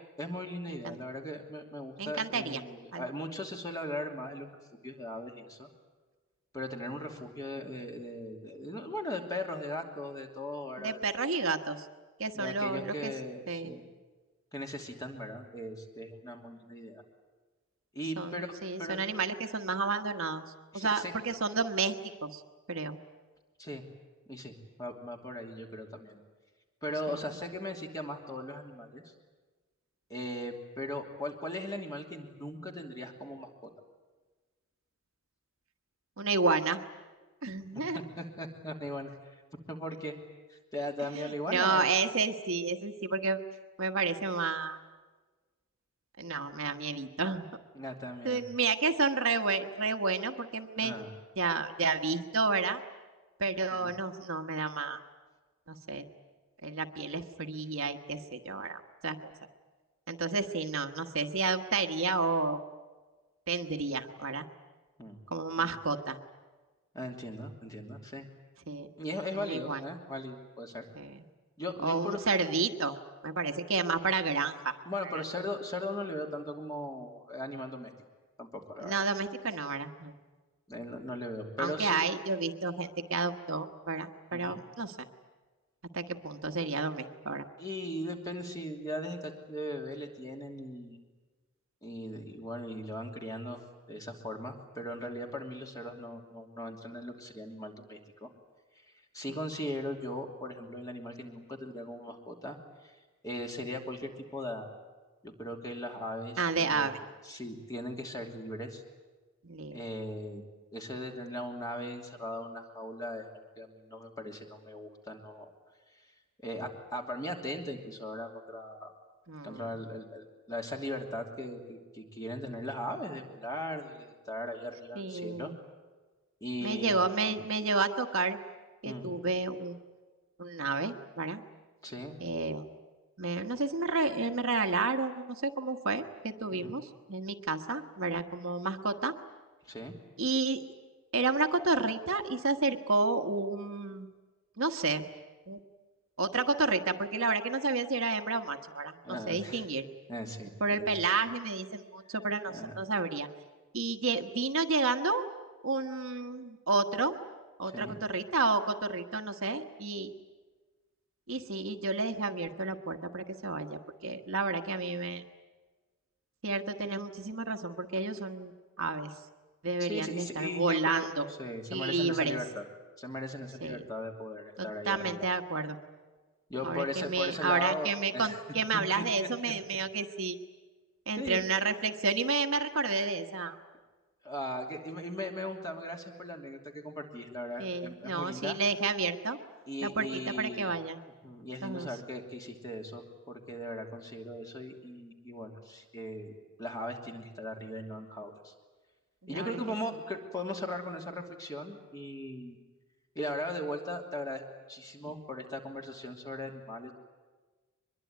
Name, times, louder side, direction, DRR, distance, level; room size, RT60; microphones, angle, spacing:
voice 1, 0.2-4.5 4.8-5.7 6.5-11.0 12.3-13.8 14.5-17.0 17.9-19.0 20.7-21.1 23.6-23.8 24.3-24.5 24.8-26.2 26.8-29.1 30.1-33.5 37.7-37.8 38.2-39.4 39.7-40.2 40.5-41.9 47.7-48.4 50.8-51.1 53.8-54.0 65.0-65.2 65.6-65.7 66.9-68.3 69.0-70.9 71.6-72.2 74.8-77.9 78.4-79.1 80.7-82.0 84.3-84.6 87.6-91.0 91.8-93.6 93.9-98.3 98.8-98.9 99.1-102.6 102.8-104.7 105.2-106.9 107.2-108.8 109.7-110.4 110.7-115.5 115.9-116.1 116.4-118.9 119.4-125.5 126.4-126.9 127.2-127.4 128.8-129.1 131.8-132.2 136.6-136.7 139.6-139.9 149.0-149.6 150.1-150.9 152.5-152.8 157.6-158.0 169.8-172.6 173.0-175.3 176.5-178.4 178.7-179.3 181.2-181.4 184.2-188.6 189.7-190.7 191.2-198.5 199.3-202.6 203.1-206.9, left 1 dB, 15° left, 3 dB, 2.9 m, -39 dB
voice 2, 2.0-2.6 2.9-3.1 10.8-11.9 12.2-13.1 13.5-13.7 18.2-20.4 20.7-22.4 22.7-23.0 27.1-27.2 36.2-36.8 37.4-38.0 41.1-43.4 43.8-44.8 46.2-47.4 48.2-50.9 51.4-52.8 53.4-55.0 55.7-56.0 56.6-59.3 60.1-62.6 63.5-64.5 65.3-66.2 68.7-68.9 69.3-69.8 70.9-71.2 71.8-73.0 73.2-74.8 75.0-75.2 78.8-80.1 81.6-85.1 85.9-87.5 99.3-99.4 106.4-107.0 109.4-109.8 119.3-119.7 124.9-125.6 126.6-128.4 128.8-129.8 130.4-131.4 132.2-132.7 133.2-139.1 140.2-140.6 141.1-144.1 144.6-145.1 145.5-145.6 146.2-149.0 149.3-149.9 150.6-153.3 153.7-155.2 155.6-157.2 157.6-160.1 161.3-165.2 166.4-168.5 168.8-169.1 169.6-171.3 171.7-172.4 173.6-173.8 174.6-175.8 176.6-180.4 181.1-183.6 187.6-189.4 189.8-191.0 191.6-191.9 199.2-199.6 205.0-205.2, right 4 dB, 70° right, 6 dB, 1.4 m, -31 dB
24.0 x 22.0 x 9.5 m, 1.3 s
head